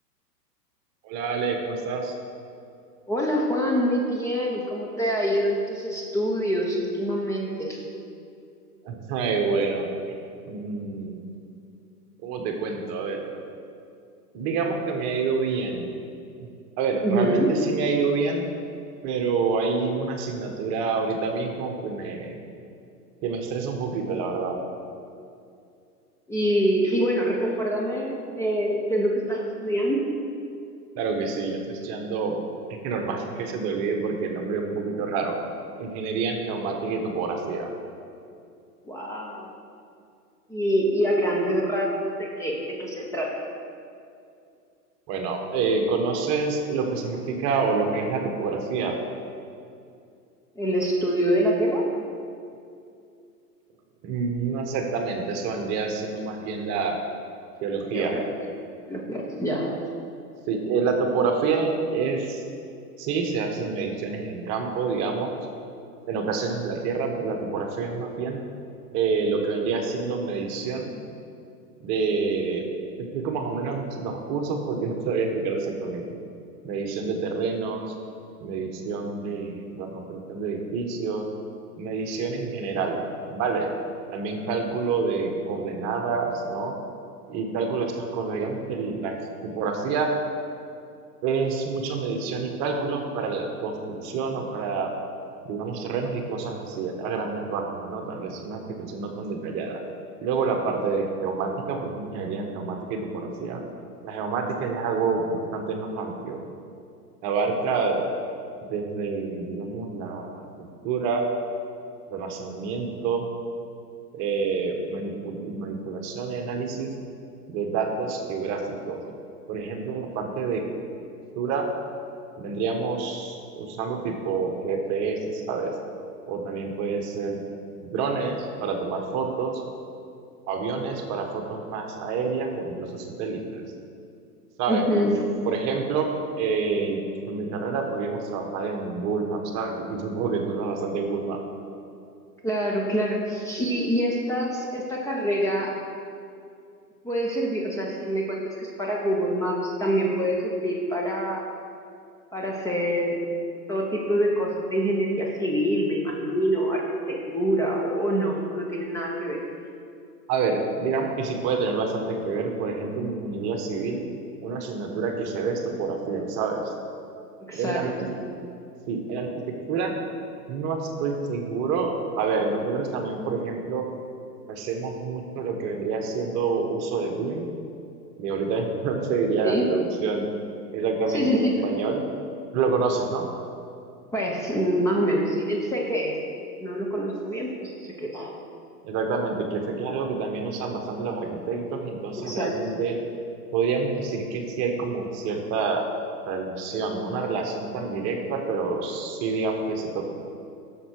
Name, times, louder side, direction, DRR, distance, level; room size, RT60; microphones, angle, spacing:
voice 1, 1.0-2.2 8.8-9.9 10.4-11.2 12.2-13.2 14.3-16.0 16.4-16.5 16.8-18.4 19.0-22.4 23.2-24.6 30.9-32.4 32.7-35.4 35.8-37.7 45.1-49.0 54.0-57.0 57.6-58.2 60.5-62.4 63.0-65.3 66.1-68.4 68.9-70.9 71.8-72.6 73.0-76.2 76.6-77.9 78.4-81.3 81.8-83.7 84.1-86.7 87.3-89.2 89.4-90.1 91.2-93.8 94.0-94.9 95.4-99.8 100.2-103.6 104.0-106.4 107.2-108.0 108.7-110.4 110.8-111.2 112.1-113.3 114.1-116.9 117.5-118.6 118.9-119.0 119.5-120.6 121.3-121.7 122.4-125.7 126.3-127.4 127.8-129.6 130.5-133.6 134.6-135.1 135.4-141.4 160.3-164.0 164.4-166.7 167.5-167.9 168.9-169.9 170.5-171.9 172.2-173.9 174.4-177.5 178.2-180.3 180.7-182.0 182.5-183.3 188.8-193.0 193.5-195.9 196.2-200.1, right 4 dB, 35° right, 3 dB, 1.3 m, -28 dB
voice 2, 3.1-7.8 17.0-17.5 26.3-30.0 38.9-39.5 40.5-43.4 50.6-51.8 57.9-58.4 58.9-59.8 134.7-135.1 142.4-145.7 147.0-151.4 152.3-153.2 153.7-159.4 167.4-168.1 179.4-179.7 181.1-181.5 184.1-186.2 186.6-188.4 192.2-192.6, equal, 5° left, -3 dB, 1.0 m, -25 dB
12.5 x 6.9 x 4.6 m, 2.5 s
hypercardioid pair, 110°, 48 cm